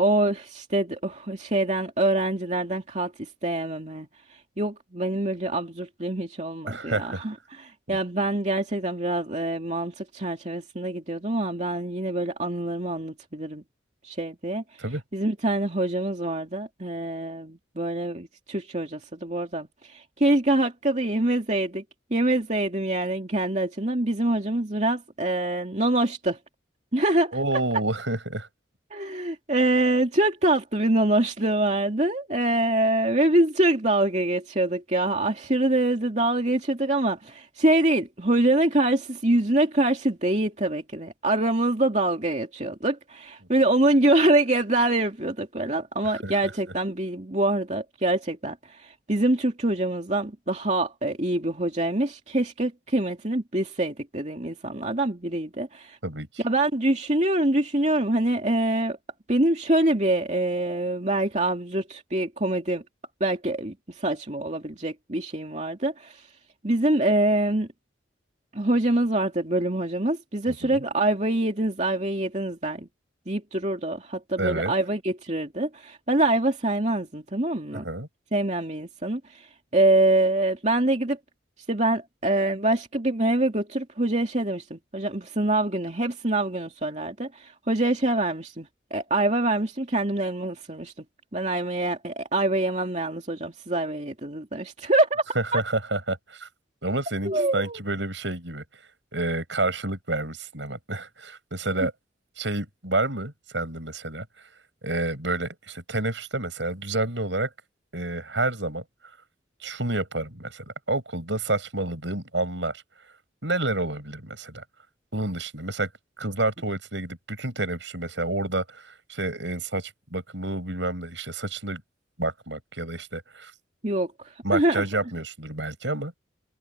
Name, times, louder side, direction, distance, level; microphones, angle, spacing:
voice 1, 0.0-3.1 3.4-4.1 4.6-13.6 14.0-14.6 15.1-21.8 22.1-26.4 26.9-27.4 28.9-56.0 56.4-59.0 59.3-62.8 63.2-66.3 66.6-67.7 68.5-72.9 73.3-77.9 78.3-79.5 79.7-81.2 81.7-90.9 91.3-95.2 95.5-95.6 97.2-97.8 123.8-124.1 124.5-124.8, right 1 dB, 35° right, 2.8 m, -25 dB
voice 2, 6.7-7.2 7.9-8.0 14.8-15.0 27.3-28.5 46.2-46.3 56.0-56.3 70.5-70.8 74.4-74.7 77.8-78.1 95.4-96.5 96.8-98.6 99.1-101.9 102.4-104.3 104.8-107.5 107.9-108.8 109.6-112.7 113.4-114.6 115.1-115.9 116.2-121.8 122.2-123.5 124.4-126.1, right 2 dB, 75° right, 7.5 m, -29 dB
head